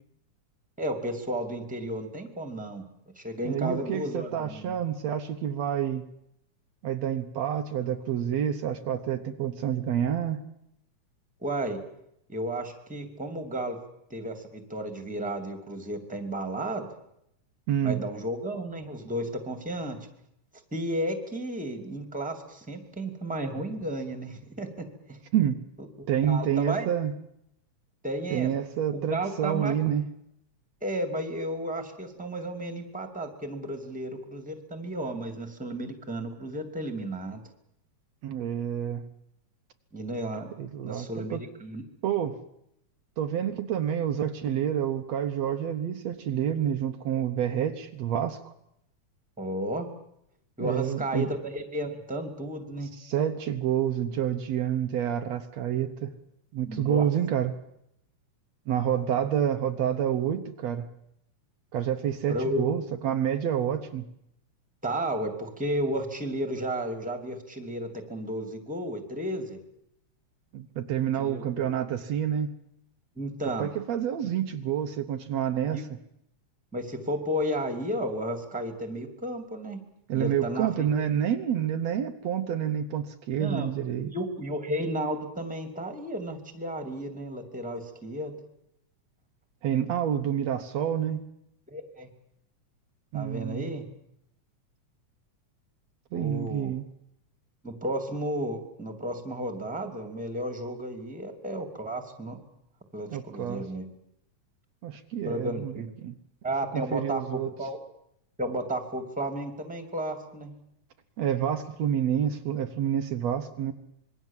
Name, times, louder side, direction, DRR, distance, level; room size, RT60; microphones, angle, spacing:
voice 1, 0.8-2.9 3.2-4.8 11.4-11.8 12.3-13.8 14.1-16.9 17.8-20.0 20.7-25.2 26.0-26.9 28.0-28.5 28.9-29.7 30.8-37.4 39.9-40.5 40.8-41.8 49.4-49.9 50.6-52.9 56.6-57.0 62.3-62.7 64.8-69.6 71.2-71.7 73.2-73.7 75.6-75.8 76.7-79.8 80.1-80.9 83.4-83.7 84.1-88.3 91.7-92.1 93.1-93.9 96.1-96.7 97.6-102.4 102.9-103.9 105.2-105.9 106.4-107.8 108.4-110.5, right 1 dB, 5° right, 7 dB, 2.4 m, -33 dB
voice 2, 3.4-6.0 6.8-10.5 17.7-18.0 25.3-25.6 26.1-27.2 28.3-30.1 38.2-39.0 40.6-41.4 42.0-42.4 43.2-48.4 50.6-51.3 52.9-56.1 56.5-57.5 58.7-60.9 61.7-64.1 70.5-72.5 73.6-75.9 80.1-84.1 89.6-91.3 93.1-93.7 96.1-96.9 103.1-103.6 104.8-106.1 106.7-107.5 111.2-113.7, right 9 dB, 70° right, 7 dB, 2.2 m, -28 dB
26.0 x 22.0 x 7.4 m, 0.78 s
omnidirectional pair, 3.3 m